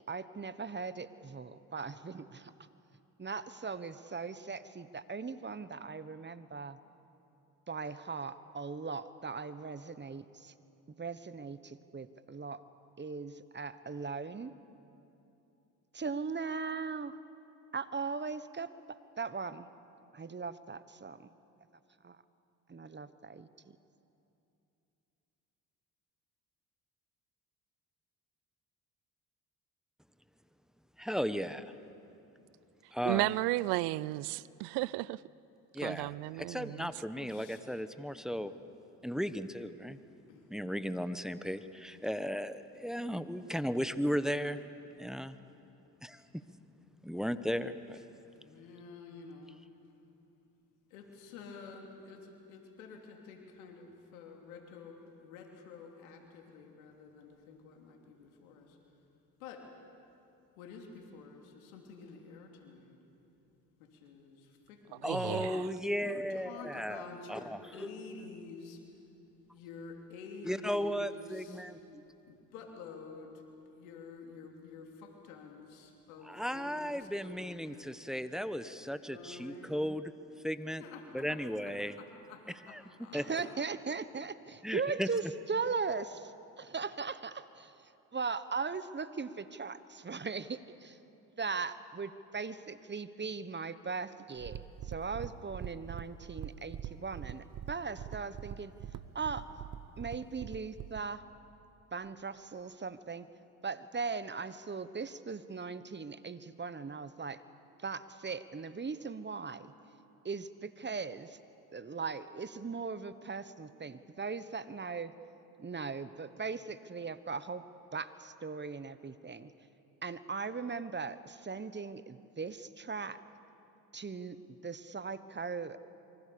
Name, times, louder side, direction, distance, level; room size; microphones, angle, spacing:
voice 1, 0.1-2.5 3.2-6.8 7.7-10.5 10.9-12.6 13.0-14.5 15.9-17.2 17.7-19.7 20.1-21.3 22.0-22.2 22.7-23.8 83.1-85.2 85.5-87.7 88.1-91.0 91.4-98.7 99.1-99.5 100.0-101.2 101.9-103.3 103.6-107.4 107.8-109.7 110.2-111.4 111.7-115.1 115.6-117.6 117.9-119.5 120.0-123.2 123.9-125.8, right 5 dB, 25° right, 1.2 m, -39 dB
voice 2, 31.0-31.7 32.9-33.4 35.7-38.5 39.0-40.0 40.5-44.6 45.0-45.4 46.0-46.2 47.0-48.0 65.0-67.9 70.4-71.7 76.2-80.1 80.4-80.8 81.1-82.0 82.5-83.2 84.6-85.1, equal, ahead, 1.3 m, -35 dB
voice 3, 33.0-35.2 35.8-36.9 65.0-65.6, right 19 dB, 70° right, 0.6 m, -33 dB
voice 4, 37.1-37.6 40.3-40.4 48.3-49.5 50.9-58.7 59.4-59.7 60.6-63.0 63.8-64.4 64.7-65.0 65.4-66.2 66.4-68.8 69.5-71.2 72.5-73.3 73.7-77.0 77.2-77.9 79.1-79.7 80.8-81.4 82.0-83.6, left 5 dB, 90° left, 3.1 m, -49 dB
sound 1, 94.4-101.1, right 10 dB, 50° right, 1.1 m, -44 dB
27.0 x 24.0 x 7.0 m
hypercardioid pair, 60°, 41 cm